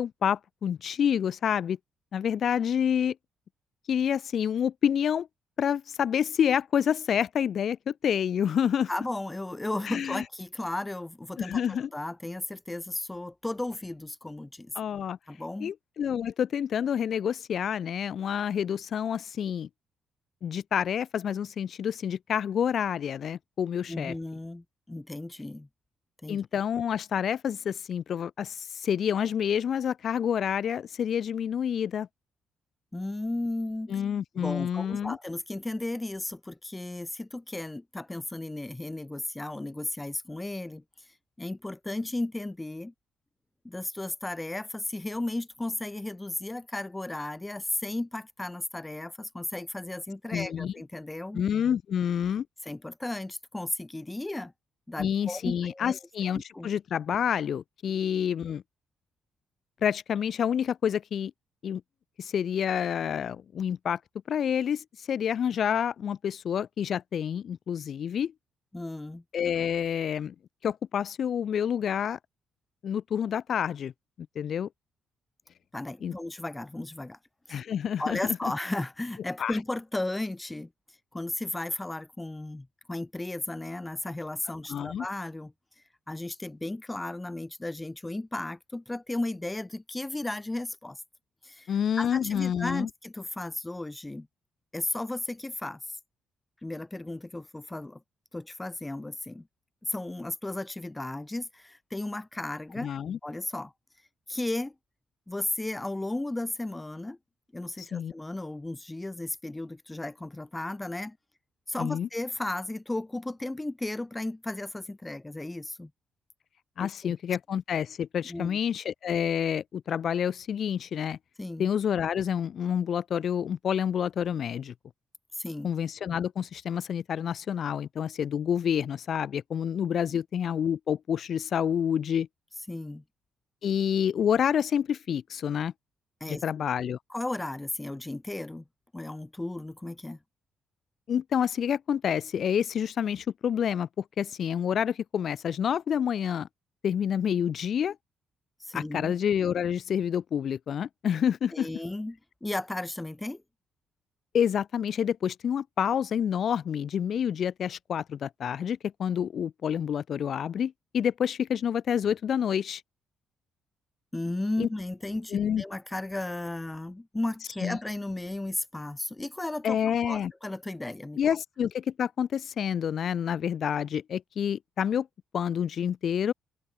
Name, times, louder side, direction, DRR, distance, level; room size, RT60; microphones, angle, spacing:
voice 1, 0.0-1.8 2.1-3.1 3.9-5.3 5.6-8.9 9.8-10.2 11.4-11.9 14.7-15.2 15.6-19.7 20.4-24.1 26.3-32.1 33.9-35.2 50.3-50.7 51.3-52.4 55.0-58.6 59.8-61.3 61.6-61.8 62.2-64.0 64.3-68.3 69.3-70.3 70.6-72.2 72.8-73.9 74.3-74.7 76.0-76.1 77.5-78.4 79.4-79.6 84.7-85.1 91.7-92.9 102.8-103.2 107.8-108.1 111.8-112.1 116.8-121.2 121.6-124.7 125.6-132.3 133.6-135.7 136.2-137.0 141.1-146.5 146.8-147.9 148.7-151.7 154.3-162.8 164.6-164.7 165.3-165.6 167.6-167.8 169.6-170.3 171.2-175.1 175.3-176.3, left 8 dB, 60° left, 1.7 m, -28 dB
voice 2, 8.9-14.7 15.3-15.7 23.9-25.7 26.2-26.4 32.9-34.0 34.4-40.8 41.4-42.9 43.6-51.4 52.6-54.5 54.9-56.0 56.3-56.7 68.7-69.2 75.7-77.2 77.5-77.6 78.0-80.7 81.1-85.5 86.1-91.0 91.4-91.7 92.0-94.3 94.7-95.8 96.6-98.0 98.3-99.5 99.9-102.9 103.2-103.7 104.3-104.7 105.3-107.2 107.5-111.2 111.7-115.9 116.8-117.1 118.2-118.6 121.4-121.7 125.4-125.7 130.1-130.2 132.7-133.0 136.2-136.4 137.1-138.6 138.9-140.2 148.6-149.1 151.5-153.4 164.1-169.8 170.0-171.2, left 2 dB, 15° left, 3.4 m, -34 dB
open air
cardioid pair, 90°, 0 cm